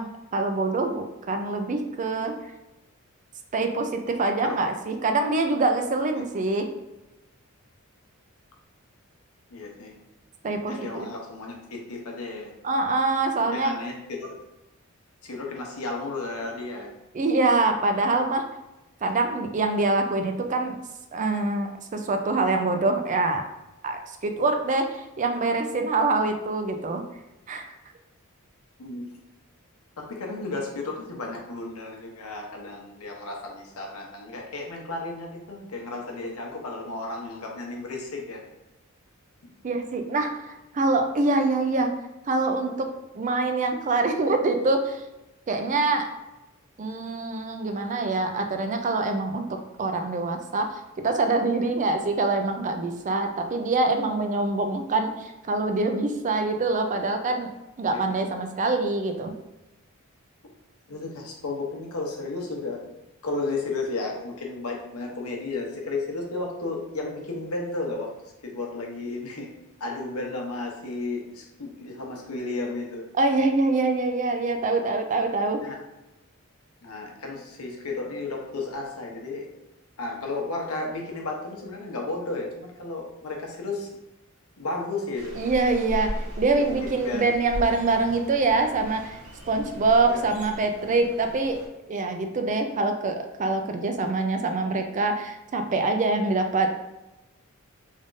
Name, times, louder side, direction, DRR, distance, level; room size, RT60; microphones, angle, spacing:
voice 1, 0.0-2.3 3.5-6.7 10.4-11.1 12.6-13.7 17.1-18.4 19.0-20.8 21.1-23.4 23.8-27.0 27.5-27.7 39.6-41.9 42.3-42.9 43.1-45.0 45.5-46.1 46.8-57.5 57.8-59.3 73.1-75.6 85.4-89.2 89.5-91.6 91.9-96.7, right 3 dB, 35° right, 5 dB, 0.4 m, -25 dB
voice 2, 9.5-10.0 10.7-12.5 13.5-14.3 15.2-16.9 28.8-29.1 30.0-38.4 57.9-58.2 60.9-62.8 63.2-68.1 68.4-69.5 69.8-73.0 75.6-75.8 76.8-79.5 80.0-83.9 84.6-85.4 86.5-87.5 90.0-90.2, left 3 dB, 85° left, 0 dB, 0.9 m, -33 dB
sound 1, 85.1-91.7, equal, 80° right, 1.2 m, -38 dB
3.6 x 2.5 x 3.7 m, 0.98 s
head